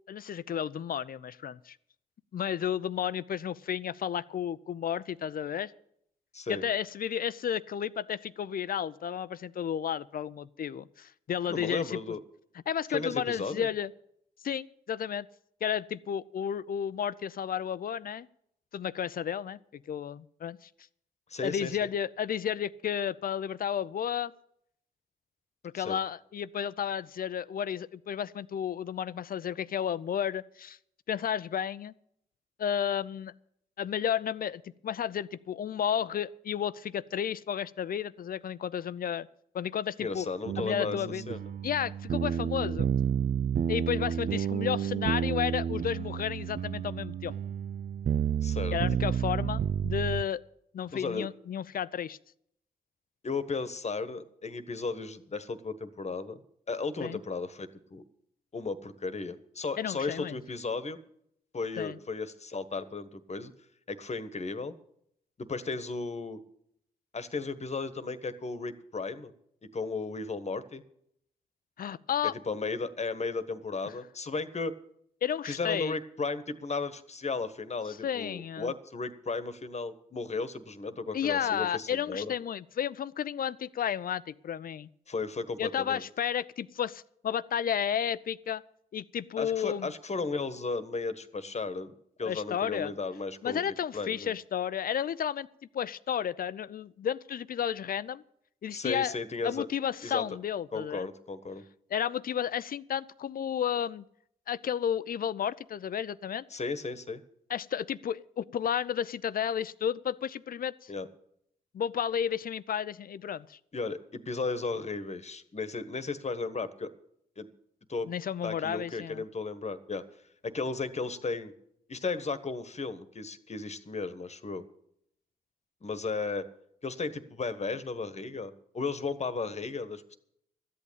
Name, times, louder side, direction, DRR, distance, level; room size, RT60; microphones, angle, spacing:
voice 1, 0.1-1.8 2.3-5.7 6.5-12.0 12.7-13.9 14.4-15.3 15.6-18.3 18.7-20.7 21.4-24.3 25.6-30.8 31.1-31.9 32.6-33.3 33.8-39.3 39.5-40.3 40.6-41.2 41.6-42.9 43.7-47.4 48.7-50.4 50.7-52.2 57.0-57.2 59.8-60.3 61.8-62.0 71.8-72.3 75.2-76.0 78.0-78.7 81.1-84.9 85.6-88.6 88.9-89.9 92.2-92.9 93.4-95.5 95.7-98.2 98.6-99.1 99.4-101.1 101.9-104.0 104.5-106.4 107.5-110.9 111.7-113.6 118.1-119.2, left 9 dB, 55° left, 17 dB, 0.6 m, -32 dB
voice 2, 11.5-12.2 12.9-13.7 21.3-21.8 25.7-26.0 40.0-41.5 48.4-48.8 50.9-51.3 53.2-56.4 56.7-58.0 58.5-61.0 61.5-63.5 63.9-64.7 65.4-66.4 67.1-69.3 69.6-70.8 72.5-74.7 75.5-82.3 85.1-86.0 89.4-91.9 92.2-93.6 93.9-94.3 98.7-99.7 100.0-100.2 100.7-101.6 106.5-107.2 110.9-111.1 113.7-116.9 117.4-117.5 117.9-118.1 118.4-120.0 120.4-121.5 121.9-124.6 125.8-126.5 126.8-130.2, left 4 dB, 40° left, 13 dB, 1.4 m, -35 dB
sound 1, 40.4-50.2, right 8 dB, 55° right, 0.5 m, -30 dB
13.0 x 8.5 x 8.8 m, 0.72 s
supercardioid pair, 45°, 17 cm